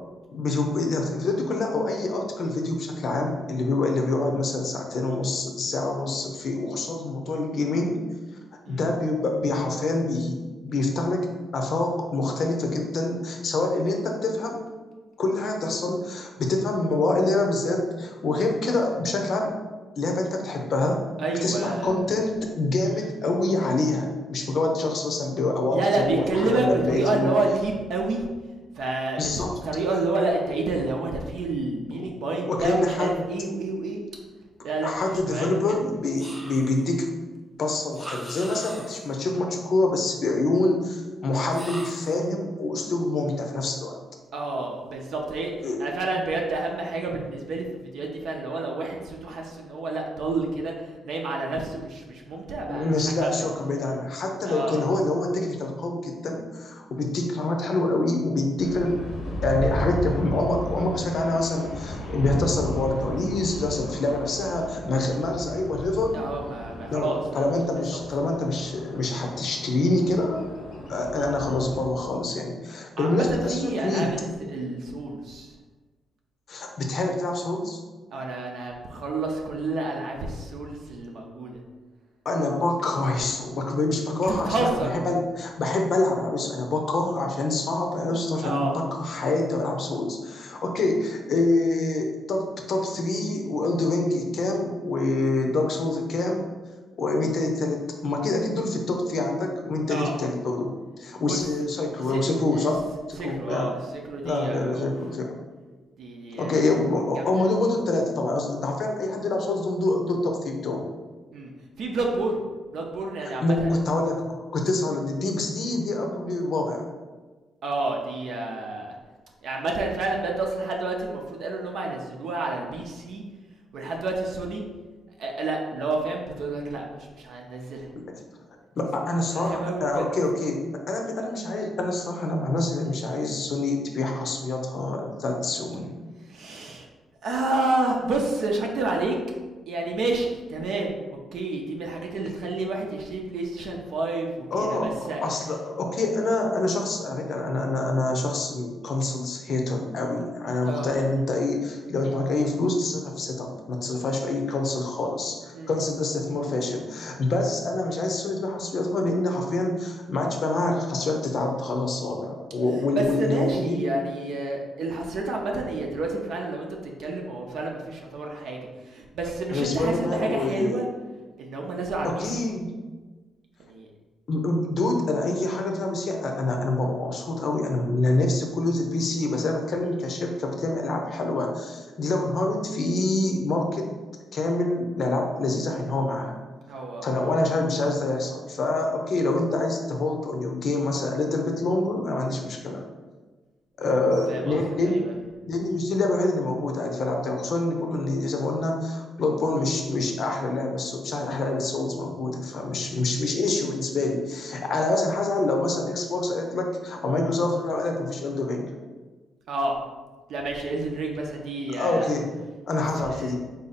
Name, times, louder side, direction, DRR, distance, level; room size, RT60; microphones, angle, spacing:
voice 1, 0.3-8.0 8.7-14.6 15.2-19.5 20.0-21.0 21.4-27.3 29.2-29.6 31.9-32.1 32.5-33.2 34.8-37.1 37.6-44.0 45.6-45.8 52.7-59.0 59.4-66.2 66.9-70.5 70.9-74.1 76.5-77.8 82.2-96.5 97.0-103.7 104.2-105.4 106.4-110.9 113.4-116.9 128.1-128.2 128.8-136.0 144.5-163.8 169.5-170.8 172.0-172.7 174.3-183.9 184.3-186.4 187.0-192.8 193.8-195.0 195.5-208.7 211.7-212.4 212.7-213.4, left 2 dB, 55° left, 2 dB, 0.6 m, -26 dB
voice 2, 21.2-22.0 22.9-23.1 25.7-28.3 28.8-29.2 29.6-34.0 34.6-34.9 35.3-35.6 44.3-47.6 47.9-50.7 51.0-53.5 54.4-54.8 66.1-67.4 70.8-71.0 73.0-75.5 78.1-81.6 83.2-83.3 84.2-84.9 88.4-88.8 99.9-100.1 101.3-101.4 102.1-102.2 102.5-102.7 103.2-104.9 106.0-106.7 107.1-107.4 111.3-111.5 111.8-112.4 112.7-113.8 117.6-119.0 119.4-123.2 123.7-124.6 125.2-127.9 129.3-130.0 136.3-136.9 137.2-139.2 139.7-140.9 141.3-145.2 150.6-151.0 155.5-155.8 162.9-168.6 168.9-170.9 171.4-172.4 173.6-173.9 186.7-187.1 193.8-195.1 202.8-203.1 209.5-209.7 210.3-212.1 212.7-213.3, right 2 dB, 75° right, 1 dB, 0.6 m, -29 dB
sound 1, 36.2-37.0 37.9-39.2 41.5-42.2, right 1 dB, 10° right, 0.5 m, -40 dB
sound 2, 58.6-71.9, equal, 80° left, 0.9 m, -35 dB
4.0 x 2.7 x 4.0 m, 1.3 s
cardioid pair, 135°, 0 cm